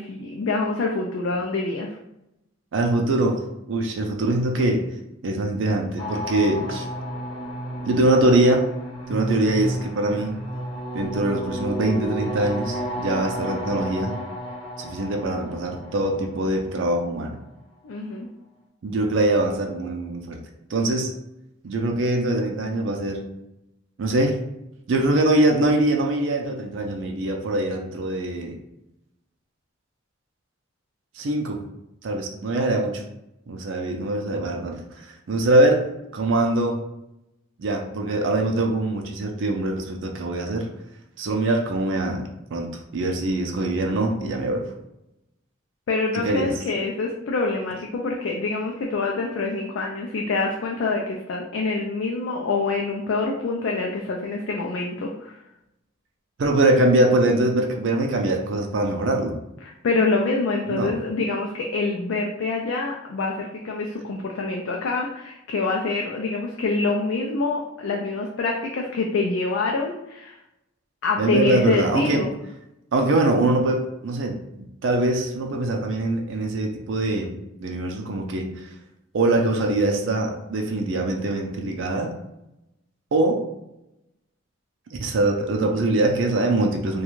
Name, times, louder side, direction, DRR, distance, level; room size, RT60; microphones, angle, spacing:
voice 1, 0.0-2.0 17.8-18.3 45.9-55.4 59.6-70.4 71.0-72.3, left 3 dB, 80° left, 0 dB, 0.4 m, -26 dB
voice 2, 2.7-3.4 3.7-4.8 5.2-6.9 7.8-8.7 9.1-10.3 10.9-14.1 14.8-17.4 18.8-20.4 20.7-21.1 21.6-23.2 24.0-24.4 24.9-28.5 31.2-31.6 32.0-33.0 33.5-35.8 36.1-36.8 37.6-40.7 41.2-42.2 42.5-44.6 46.1-46.5 56.4-59.4 60.7-61.0 71.2-72.2 72.9-74.4 74.8-77.3 77.6-78.7 79.1-82.1 83.1-83.4 84.9-87.0, right 2 dB, 75° right, 2 dB, 0.4 m, -23 dB
sound 1, 6.0-17.1, equal, 30° left, 0.7 m, -32 dB
2.4 x 2.2 x 3.0 m, 0.87 s
head